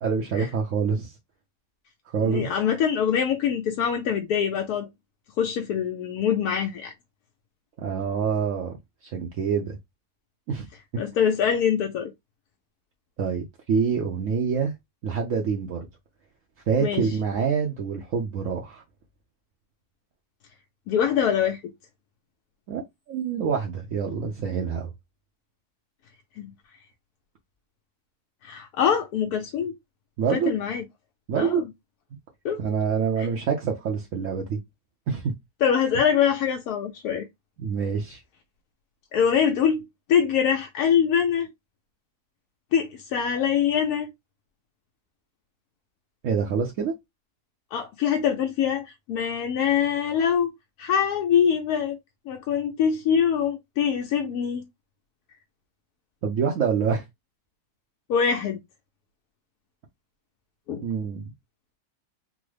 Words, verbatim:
انا مش عارفها خالص يعني خالص. عامة الأغنية ممكن تسمعها وانت متضايق بقى، تقعد تخش في المود معاها يعني. اه عشان كده. بس طب اسألني انت طيب. طيب في اغنية لحد قديم برضو، فات ماشي. الميعاد والحب راح. دي واحدة ولا واحد؟ آه، واحدة، يلا نسهلها أهو. اه ام كلثوم. فات برضو الميعاد. برضو اه شوف. انا انا انا مش هكسب خالص في اللعبة دي. طب هسألك بقى حاجة صعبة شوية. ماشي. الأغنية بتقول تجرح قلبنا، تقسى عليا أنا. ايه ده، خلاص كده؟ اه في حتة بتقول فيها ما أنا لو حبيبك ما كنتش يوم تسيبني. طب دي واحدة ولا واحد؟ واحد. مم.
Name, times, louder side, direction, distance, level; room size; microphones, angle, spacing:
voice 1, 0.0-1.1 2.1-2.5 7.8-8.8 9.0-9.8 10.5-10.7 10.9-11.0 13.2-14.7 15.0-15.9 16.7-18.8 22.7-22.8 23.1-24.9 30.2-30.5 31.3-31.6 32.6-34.6 35.1-35.3 37.6-38.2 46.2-46.9 56.2-57.0 60.8-61.2, right 6 dB, 65° right, 1.0 m, -26 dB
voice 2, 2.2-4.9 5.4-6.9 11.0-12.1 16.8-17.1 20.9-21.6 26.4-26.5 28.4-29.7 30.3-30.8 31.4-31.6 32.4-32.6 33.2-33.3 35.6-37.3 39.1-41.5 42.7-44.1 47.7-50.5 50.8-52.0 52.3-54.6 58.1-58.6 60.7-60.8, left 8 dB, 85° left, 1.1 m, -24 dB
3.6 x 2.0 x 3.1 m
omnidirectional pair, 1.6 m